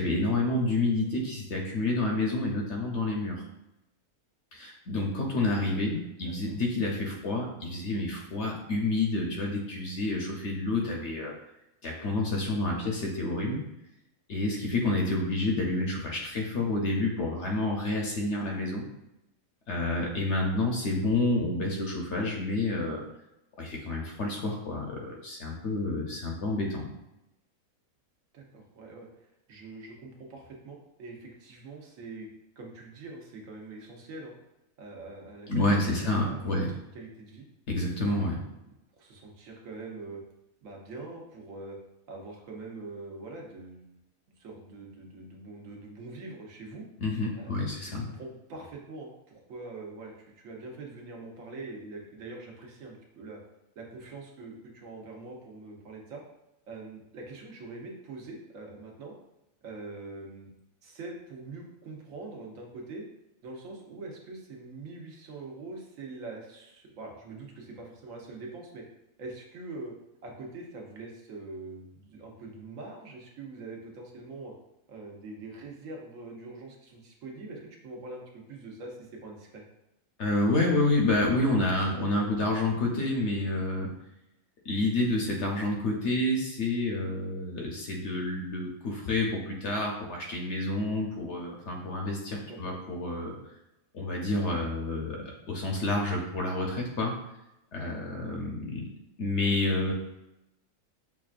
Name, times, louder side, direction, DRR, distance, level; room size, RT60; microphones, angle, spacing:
voice 1, 0.0-3.4 4.5-11.3 11.8-13.6 14.3-18.8 19.7-23.0 23.6-26.9 35.5-36.7 37.7-38.4 47.0-48.1 80.2-83.9 84.6-93.4 93.9-97.2 97.7-98.9 99.2-99.9, left 2 dB, 60° left, 0 dB, 0.8 m, -29 dB
voice 2, 6.2-6.5 28.3-29.1 29.5-32.3 32.6-34.3 34.8-36.6 36.9-37.4 38.0-38.3 39.0-40.2 40.6-41.8 42.1-44.0 44.4-46.8 47.4-53.4 53.8-56.2 56.7-59.1 59.6-60.5 60.8-63.0 63.4-68.8 69.2-69.9 70.2-74.5 74.9-79.6 92.3-92.8, right 3 dB, 65° right, -1 dB, 1.1 m, -43 dB
5.9 x 2.3 x 2.4 m, 0.89 s
omnidirectional pair, 1.5 m